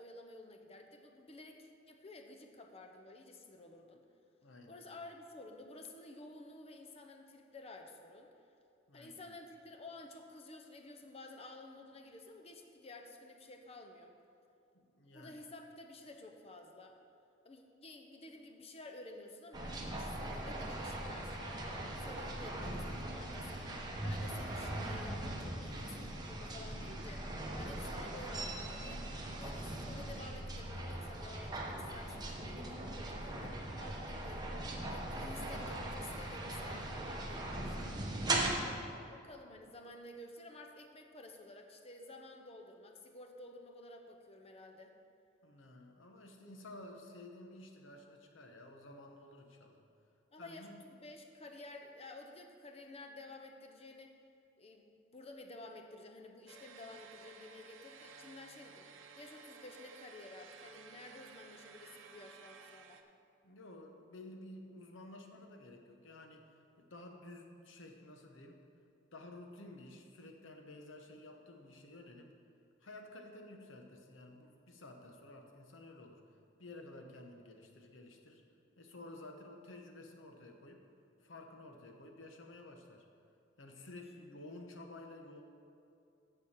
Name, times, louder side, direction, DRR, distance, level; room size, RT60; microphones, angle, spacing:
voice 1, 0.0-4.0 4.7-8.3 8.9-14.1 15.1-17.0 17.4-23.8 24.0-34.6 34.9-38.0 39.1-45.0 50.3-54.1 54.6-63.0, left 2 dB, 30° left, 3 dB, 0.8 m, -52 dB
voice 2, 4.4-4.9 8.9-9.3 14.7-15.3 38.5-38.9 45.4-49.8 50.4-50.8 63.4-66.5 66.8-68.6 69.1-72.3 72.8-76.2 76.6-78.4 78.8-80.8 81.2-83.0 83.6-85.4, left 2 dB, 85° left, 3 dB, 1.0 m, -52 dB
sound 1, 19.5-38.5, right 1 dB, 20° right, 0.9 m, -40 dB
sound 2, 56.5-63.0, right 5 dB, 85° right, 0.6 m, -55 dB
7.1 x 7.0 x 6.6 m, 2.5 s
head